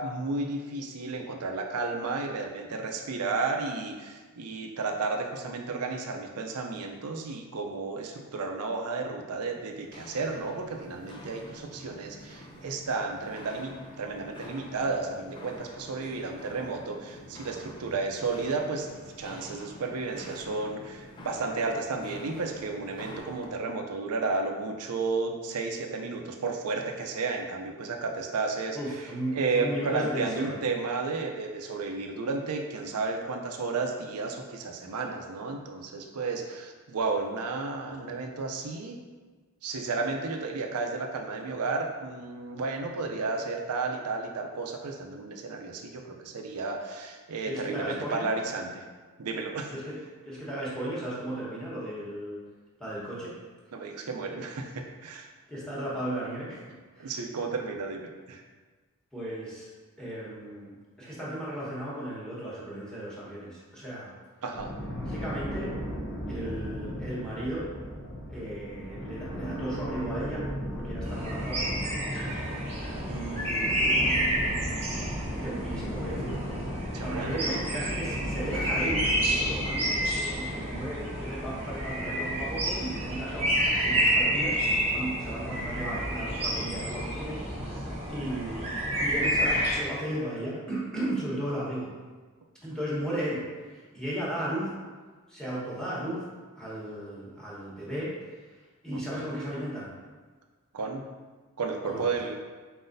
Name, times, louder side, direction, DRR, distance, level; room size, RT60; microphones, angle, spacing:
voice 1, 0.0-18.9 19.2-28.8 29.3-39.1 39.6-48.8 49.2-49.8 53.7-55.3 57.0-58.4 64.4-64.8 72.3-72.6 76.9-77.6 98.9-99.2 100.7-101.0 101.6-102.4, right 3 dB, 85° right, 2 dB, 0.5 m, -32 dB
Walk footsteps, 9.7-23.6, left 1 dB, 20° left, 0.5 m, -47 dB
voice 2, 28.7-30.6 47.4-48.3 49.7-50.0 50.2-52.4 52.8-53.4 55.5-57.1 59.1-59.7 60.0-64.1 64.9-65.7 66.3-67.7 68.3-70.4 70.7-71.7 73.1-74.2 75.3-76.4 76.9-91.9 92.6-94.7 95.3-96.2 96.6-99.9 101.8-102.0, right 1 dB, 5° left, -8 dB, 1.2 m, -35 dB
sound 1, 64.5-79.7, equal, 55° left, 0.8 m, -36 dB
sound 2, 71.0-89.8, equal, 30° right, 0.9 m, -29 dB
4.3 x 4.0 x 2.6 m, 1.4 s
head